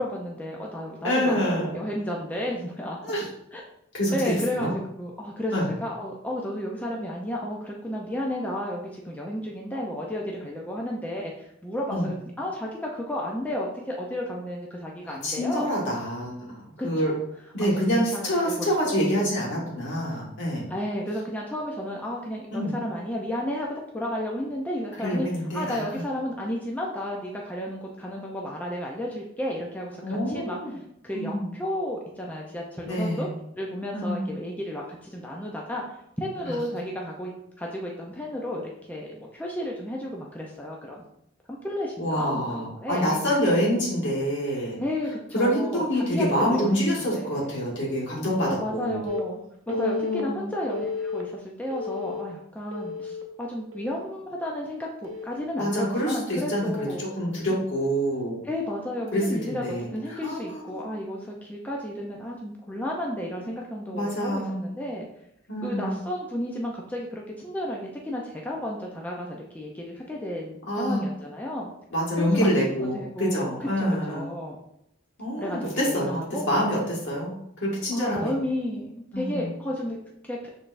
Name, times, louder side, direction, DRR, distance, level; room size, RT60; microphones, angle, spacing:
voice 1, 0.0-3.0 3.5-3.6 4.1-15.7 16.8-17.1 17.6-18.8 20.7-25.3 25.5-30.6 31.0-33.3 33.6-35.8 36.2-41.0 41.5-43.0 44.8-46.8 47.1-47.5 48.5-49.4 49.7-57.0 58.4-65.1 65.6-71.7 72.2-74.6 75.4-75.6 75.9-76.5 77.9-80.0 80.2-80.4, left 1 dB, 10° left, -2 dB, 0.5 m, -32 dB
voice 2, 1.0-1.8 3.0-3.2 3.9-4.7 5.5-5.7 11.9-12.1 15.1-17.1 17.5-20.7 22.5-22.7 25.0-26.0 30.0-30.7 31.1-31.5 32.9-33.3 33.9-34.3 36.4-36.6 42.0-44.8 45.3-49.0 49.7-50.5 55.6-58.4 59.1-60.8 63.9-64.6 65.5-66.0 70.7-71.0 71.9-74.2 75.2-77.3 77.6-78.3 79.1-79.5, equal, 60° left, -4 dB, 1.7 m, -26 dB
Telephone, 49.1-49.2 49.7-50.2 50.7-51.2 51.7-52.2 52.7-53.2 53.7-54.0 55.0-55.2, left 3 dB, 85° right, 0.6 m, -31 dB
6.3 x 3.3 x 2.5 m, 0.77 s
head